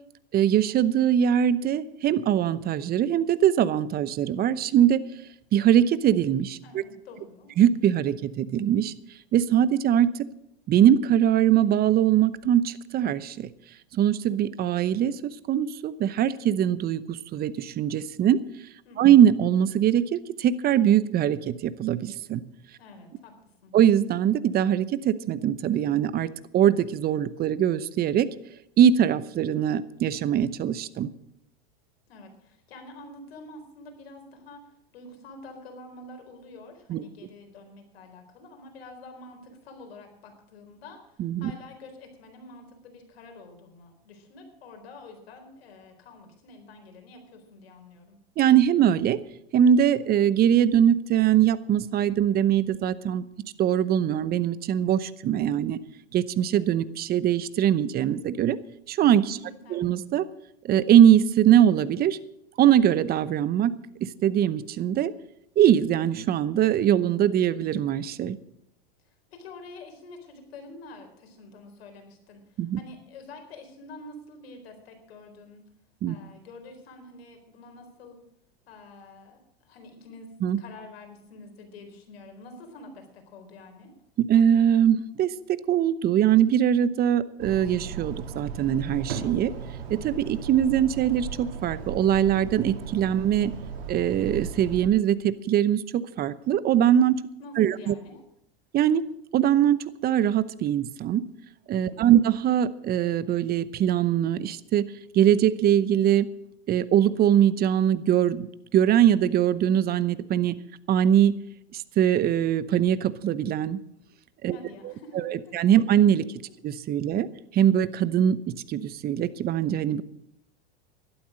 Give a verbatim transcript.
Eee, yaşadığı yerde hem avantajları hem de dezavantajları var. Şimdi bir hareket edilmiş, artık çok Doğru. büyük bir hareket edilmiş ve sadece artık benim kararıma bağlı olmaktan çıktı her şey. Sonuçta bir aile söz konusu ve herkesin duygusu ve düşüncesinin Hı hı. aynı olması gerekir ki tekrar büyük bir hareket yapılabilsin. Evet, haklısın. O yüzden de bir daha hareket etmedim tabii, yani, artık oradaki zorlukları göğüsleyerek iyi taraflarını yaşamaya çalıştım. Evet. Yani, anladığım aslında biraz daha duygusal dalgalanmalar oluyor, Hı hani, hı. geri dönmekle alakalı ama biraz daha mantıksal olarak baktığında Hı hı. hâlâ göç etmenin mantıklı bir karar olduğunu düşünüp orada o yüzden, eee, kalmak için elinden geleni yapıyorsun diye anlıyorum. Yani, hem öyle hem de, eee, geriye dönüp de, yani, yapmasaydım demeyi de zaten hiç doğru bulmuyorum. Benim için boş küme, yani. Geçmişe dönük bir şey değiştiremeyeceğimize göre şu Hı anki hı. Evet. şartlarımızda, eee, en iyisi ne olabilir? Ona göre davranmak istediğim için de iyiyiz, yani, şu anda yolunda diyebilirim her şey. Peki, oraya eşin ve çocuklarınla taşındığını söylemiştin. Hı hı. Hani, özellikle eşinden nasıl bir destek gördün? Hı. Eee, gördüysen, hani, buna nasıl, eee, hani, ikiniz Hı. karar vermişsinizdir diye düşünüyorum. Nasıl sana destek oldu yani? Emm, destek oldu. Yani, bir arada, eee, yaşıyorduk zaten, hani, her şeyi. E, tabii ikimizin şeyleri çok farklı. Olaylardan etkilenme, eee, seviyemiz ve tepkilerimiz çok farklı. O benden çok daha Nasıl rahat. yani? Yani, o benden çok daha rahat bir insan. Eee, Hı ben hı. daha, eee, böyle planlı, işte, gelecekle ilgili, eee, olup olmayacağını gör gören ya da gördüğünü zannedip, hani, ani, işte, eee, paniğe kapılabilen, eee Hadi ya. Evet, yani, hem annelik içgüdüsüyle hem böyle kadın içgüdüsüyle ki bence, hani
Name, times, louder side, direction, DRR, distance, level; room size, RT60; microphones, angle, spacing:
voice 1, 0.3-5.0 5.5-6.8 7.6-8.9 9.3-10.1 10.7-13.5 13.9-18.4 19.0-22.4 23.7-28.3 28.8-31.1 36.9-37.0 41.2-41.5 48.4-49.2 49.5-53.3 53.6-55.8 56.1-58.6 58.9-59.4 59.7-60.3 60.6-62.2 62.6-63.7 64.2-65.1 65.6-68.4 72.6-72.8 76.0-76.2 80.4-80.6 84.3-89.5 89.9-93.5 93.9-97.2 97.6-97.9 98.7-99.0 99.3-101.2 101.7-106.3 106.7-110.5 110.9-111.4 111.7-113.8 114.4-114.6 114.8-116.2 116.6-117.3 117.5-120.0, right 10 dB, 30° right, 16 dB, 0.8 m, -22 dB
voice 2, 6.6-7.5 18.8-19.2 22.8-23.3 23.6-23.8 32.1-48.2 59.3-59.9 69.0-75.6 76.1-78.2 78.7-80.3 80.6-83.9 97.4-98.2 101.9-102.2 114.5-115.5 116.5-116.6, left 2 dB, 75° left, 4 dB, 4.3 m, -47 dB
sound 1, 87.4-94.9, right 6 dB, 75° right, 3.3 m, -37 dB
12.0 x 11.5 x 6.4 m, 0.78 s
hypercardioid pair, 115°, 30 cm